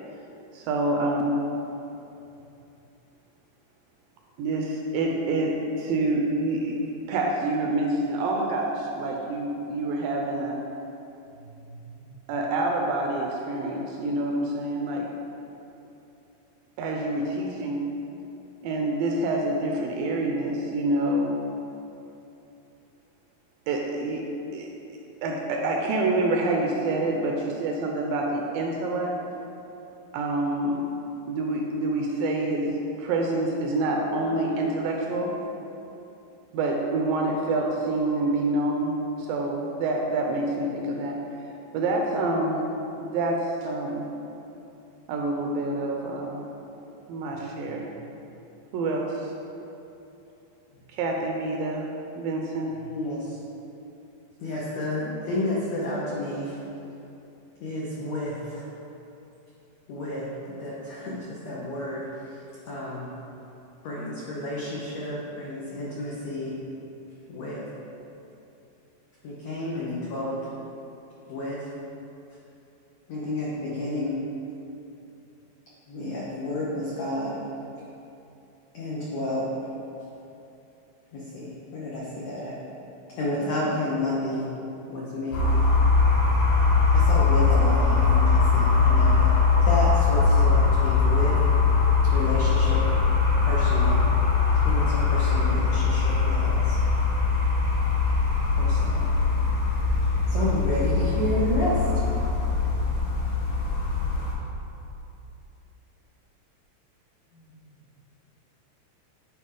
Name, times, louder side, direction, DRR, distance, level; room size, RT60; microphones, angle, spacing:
voice 1, 0.5-1.4 4.4-10.6 12.3-15.1 16.8-17.9 18.6-21.4 23.7-24.2 24.5-24.7 25.2-29.1 30.1-30.8 31.3-35.3 36.5-41.2 41.7-42.6 43.0-44.1 45.1-46.4 47.1-47.9 48.7-49.3 50.9-51.9 52.2-52.7, right 2 dB, 80° right, 0 dB, 2.1 m, -27 dB
voice 2, 11.5-12.2 34.0-34.5 35.6-35.7 107.3-107.4, right 2 dB, 70° left, -5 dB, 2.2 m, -46 dB
voice 3, 52.9-53.4 54.4-56.6 57.6-58.6 59.9-62.0 62.7-63.1 63.8-66.6 67.3-67.7 69.2-70.4 71.3-71.6 73.1-74.2 75.9-77.4 78.7-79.5 81.1-82.5 83.2-84.5 84.9-85.6 86.9-89.3 89.6-91.4 92.1-92.9 93.4-94.0 94.6-96.8 98.6-99.1 100.3-101.8, left 1 dB, 90° left, -6 dB, 1.5 m, -30 dB
sound 1, 85.3-104.3, left 4 dB, 55° left, 1.5 m, -21 dB
10.0 x 4.3 x 3.7 m, 2.9 s
omnidirectional pair, 4.4 m